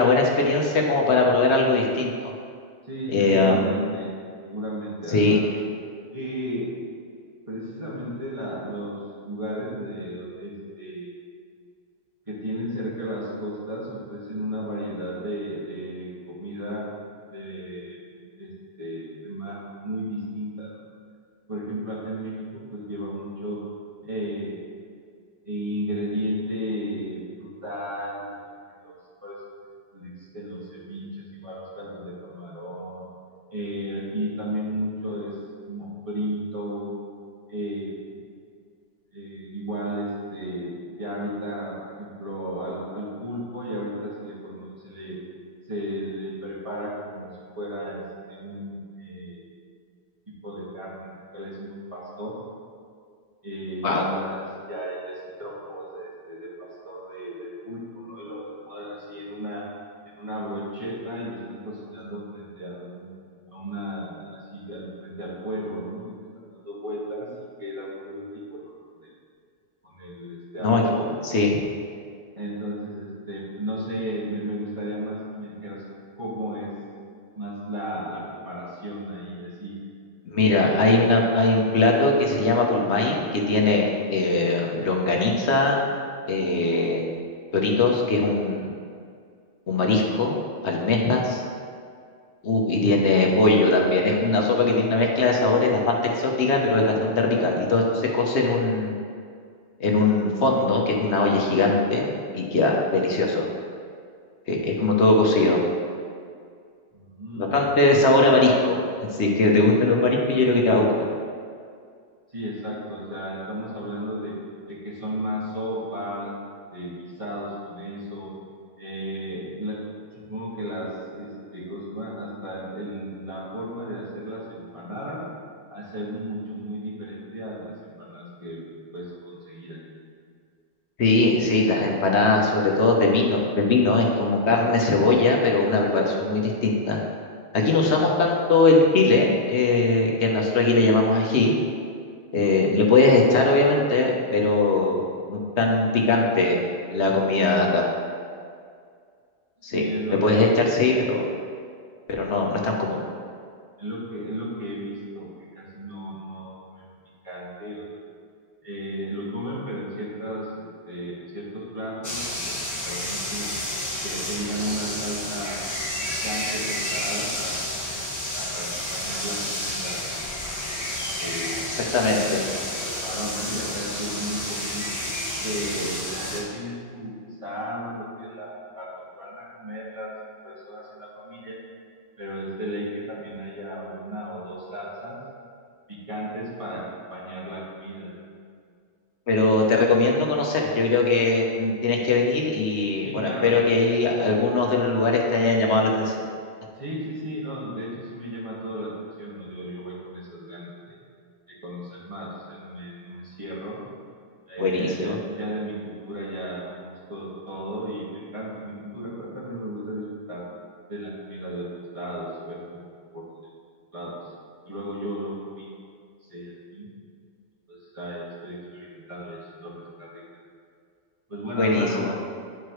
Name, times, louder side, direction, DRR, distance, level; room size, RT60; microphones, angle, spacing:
voice 1, 0.0-2.1 3.1-3.7 5.1-5.4 53.8-54.1 70.6-70.8 71.2-71.5 80.3-83.8 84.1-85.8 86.3-87.1 87.5-88.7 89.7-90.4 90.6-91.4 92.4-99.0 99.8-103.5 104.5-105.6 107.4-110.9 131.0-137.0 137.5-141.5 142.3-145.0 145.3-146.6 146.9-147.9 149.6-149.8 150.2-151.2 152.1-153.0 171.7-172.5 189.3-196.3 204.6-205.1 221.6-222.1, left 3 dB, 85° left, 0 dB, 1.2 m, -20 dB
voice 2, 2.9-4.2 4.5-5.4 6.1-6.7 7.5-11.1 12.3-16.9 17.3-20.7 21.5-23.6 24.0-24.6 25.5-28.4 28.8-29.0 29.2-29.4 29.9-33.1 33.5-35.3 35.7-36.9 37.5-38.0 39.1-45.2 45.7-47.3 47.6-49.5 50.4-52.4 53.4-54.4 54.7-59.7 60.1-63.1 63.5-67.3 67.6-69.1 69.8-71.1 72.4-75.8 76.2-76.7 77.3-79.8 80.5-80.8 106.9-107.5 112.3-114.4 114.7-116.3 116.7-118.3 118.8-119.8 120.3-125.2 125.7-128.7 128.9-129.8 149.7-150.8 153.8-155.3 155.5-156.9 157.2-157.9 158.6-163.6 164.0-165.6 166.0-167.6 167.8-168.0 168.3-170.1 170.8-170.9 171.2-171.8 172.8-174.9 175.4-180.1 180.4-181.6 182.2-185.2 185.9-188.2 193.0-193.6 196.8-201.0 201.5-203.8 204.5-210.4 210.9-211.7 211.9-212.9 213.1-213.2 213.9-214.2 214.7-215.7 216.3-216.9 217.7-220.2 221.3-222.1, equal, 30° right, -8 dB, 1.9 m, -34 dB
sound 1, 162.0-176.4, left 1 dB, 15° left, 1.2 m, -30 dB
10.5 x 4.7 x 3.1 m, 2.1 s
omnidirectional pair, 1.1 m